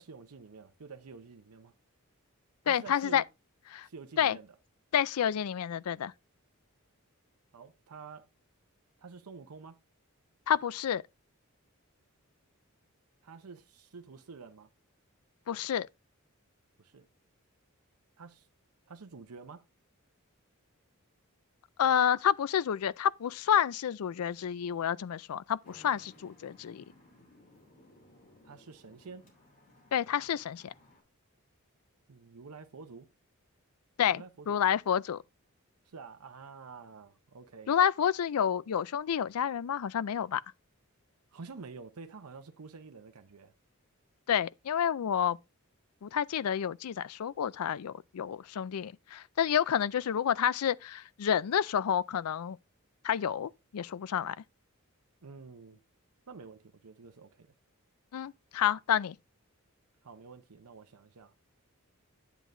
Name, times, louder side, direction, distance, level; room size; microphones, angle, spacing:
voice 1, 0.0-1.7 2.6-3.2 3.8-4.5 7.5-8.3 9.0-9.8 13.2-14.7 16.8-17.1 18.2-18.5 18.9-19.6 28.4-29.3 32.1-33.1 34.1-34.6 35.8-37.7 41.3-43.5 55.2-55.8 56.3-57.5 60.0-61.3, right 4 dB, 90° right, 0.7 m, -49 dB
voice 2, 2.7-3.2 3.7-3.9 4.2-4.4 4.9-6.1 10.5-11.0 15.5-15.9 21.8-26.8 29.9-30.7 34.0-35.2 37.7-40.4 44.3-45.4 46.0-52.6 53.0-54.4 58.1-59.2, left 9 dB, 80° left, 0.4 m, -29 dB
Traffic noise roadway noise, 25.6-31.0, left 1 dB, 35° left, 2.7 m, -60 dB
9.1 x 8.1 x 2.6 m
head